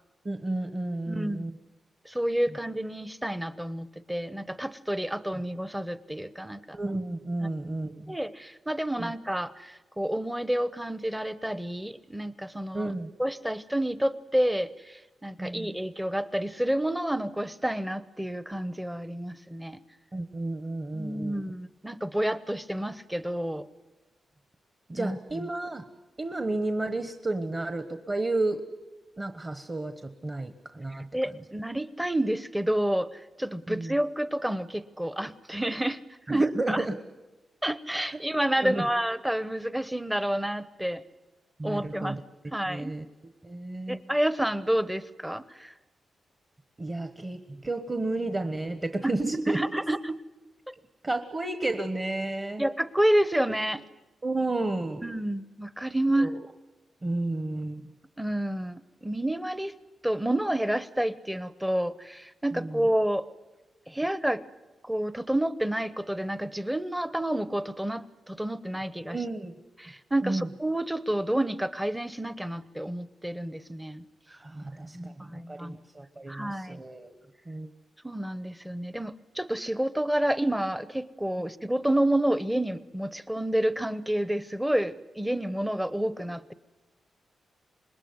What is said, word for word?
うんうんうんうんうん。そういう感じにしたいなと思ってて、なんか立つ鳥跡を濁さずっていうかなんか、うんうんうんうんで、まあでもなんか、こう思い出を感じられたり、なんかその、うん残した人にとって、なんかいいうん影響があったりするものは残したいなっていう感じはありますね。うんうんううんうん。ん、なんかぼやっとしてますけど、うん、じゃあ今、今ミニマリストになるとかいうなんか発想はちょっとないかなって感え、じ。なりたいんですけど、ちょっと物うん。欲とかも結構あって今なるのは多分難しいんだろうなって思ってます。なるほどはい。ね。え、あやさんどうですか？いや、結局無理だねって感じです。かっこいいけどいや、かね。っこいいですよね。うん。うん、わかります。そう。うん。うん。ミニマリスト、物を減らしたいっていうのと、なんかうん。こう、部屋がこう、整ってないことで、なんか自分の頭もこう、整っ、整ってない気がして、うん。なんかそうん。こをちょっとどうにか改善しなきゃなって思ってるんですね。ああ、確かにわかります、わかります。はい。うん。そうなんですよね。でも、ちょっと仕事柄、今、結構仕事のものを家に持ち込んでる関係ですごい家に物が多くなって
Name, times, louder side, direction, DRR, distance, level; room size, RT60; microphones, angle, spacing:
voice 1, 0.2-1.5 6.7-8.2 9.0-9.1 12.7-13.1 15.4-15.7 20.1-21.4 24.9-25.8 26.2-28.6 29.2-29.9 30.2-31.1 33.7-34.0 36.3-37.0 38.6-38.8 41.6-42.2 42.7-43.0 43.4-44.0 46.8-49.6 51.0-52.6 54.2-55.0 56.1-56.4 57.0-57.9 62.5-62.8 69.1-69.5 70.2-70.5 74.3-77.1 77.5-77.7, right 2 dB, 25° right, 8 dB, 1.3 m, -32 dB
voice 2, 1.1-1.5 2.0-6.8 7.4-7.5 8.1-12.9 13.2-19.8 20.9-23.6 24.9-25.5 30.9-36.0 36.3-36.8 37.6-41.0 41.6-42.2 42.5-42.9 43.9-45.7 49.3-50.2 50.7-50.8 52.6-53.8 55.0-56.3 58.2-59.7 60.0-63.3 63.9-64.4 64.8-69.2 69.8-74.0 74.9-75.8 76.3-76.8 78.0-86.5, right 1 dB, 5° right, 14 dB, 0.9 m, -29 dB
26.0 x 20.5 x 9.6 m, 1.1 s
wide cardioid pair, 125°, 0 cm